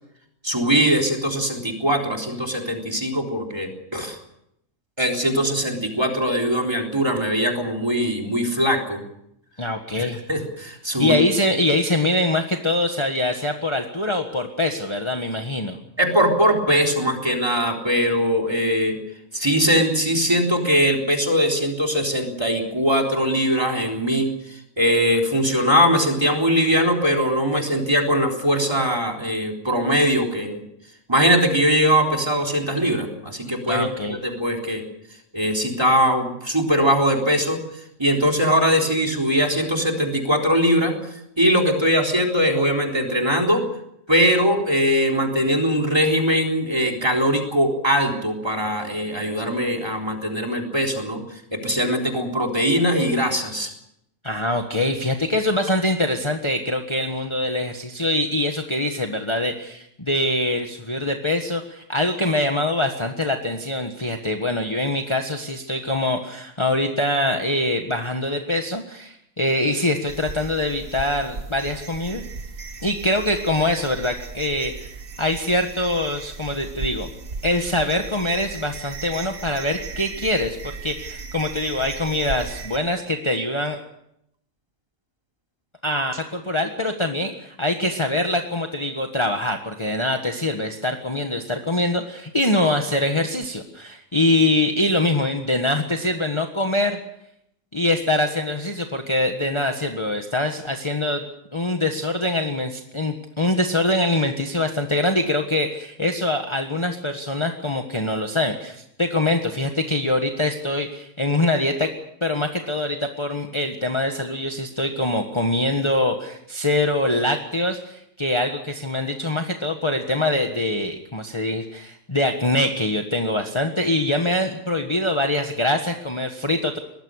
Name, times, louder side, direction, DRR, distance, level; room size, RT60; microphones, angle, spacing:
voice 1, 0.4-4.2 5.0-9.0 10.0-11.2 16.0-19.0 19.3-30.6 31.1-34.8 35.3-37.6 38.0-40.9 41.4-43.6 44.1-53.7, equal, 20° right, 1 dB, 3.9 m, -21 dB
voice 2, 9.6-10.2 11.0-15.8 33.7-34.2 54.2-72.2 72.8-74.9 75.2-77.1 77.4-83.8 85.8-97.0 97.7-101.2 101.5-111.9 112.2-126.8, left 1 dB, 20° left, 3 dB, 1.5 m, -23 dB
sound 1, 70.1-82.8, right 3 dB, 70° right, 2.4 m, -36 dB
23.5 x 20.0 x 6.5 m, 0.76 s
omnidirectional pair, 1.4 m